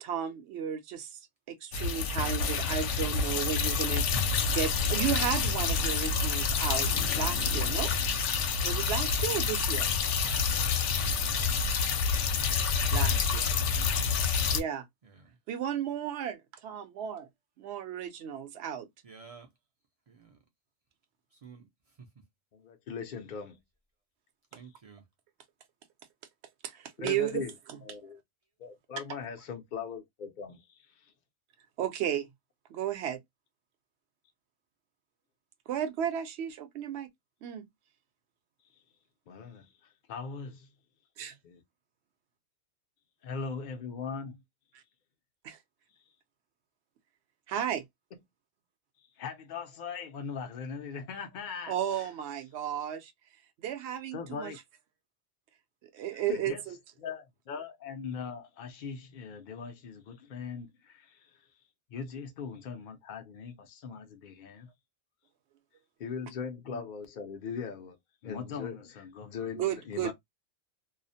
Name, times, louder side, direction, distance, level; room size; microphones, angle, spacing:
voice 1, 0.0-1.2 1.5-7.9 8.6-9.9 12.9-13.4 14.5-14.9 15.5-17.3 17.6-18.9 26.6-27.8 31.8-32.3 32.7-33.2 35.7-37.1 37.4-37.7 41.2-41.3 45.4-45.6 47.5-47.8 51.7-53.1 53.6-54.5 55.9-56.8 69.6-70.1, right 9 dB, 70° right, 0.8 m, -34 dB
sound 1, 1.7-14.6, left 5 dB, 75° left, 0.9 m, -28 dB
voice 2, 10.9-12.3 12.8-14.1 15.0-15.3 19.0-19.5 20.1-20.4 21.4-21.7 22.0-22.1 24.5-25.0, right 5 dB, 50° right, 0.4 m, -53 dB
voice 3, 22.5-23.6 24.5-24.7 27.0-27.5 27.8-28.2 28.6-31.1 39.3-40.7 41.4-41.6 43.2-44.4 48.1-48.2 49.0-52.1 54.1-54.6 56.3-56.6 57.0-61.4 61.9-64.7 66.0-68.0 68.2-70.1, left 6 dB, 55° left, 0.5 m, -40 dB
2.3 x 2.0 x 2.6 m
omnidirectional pair, 1.3 m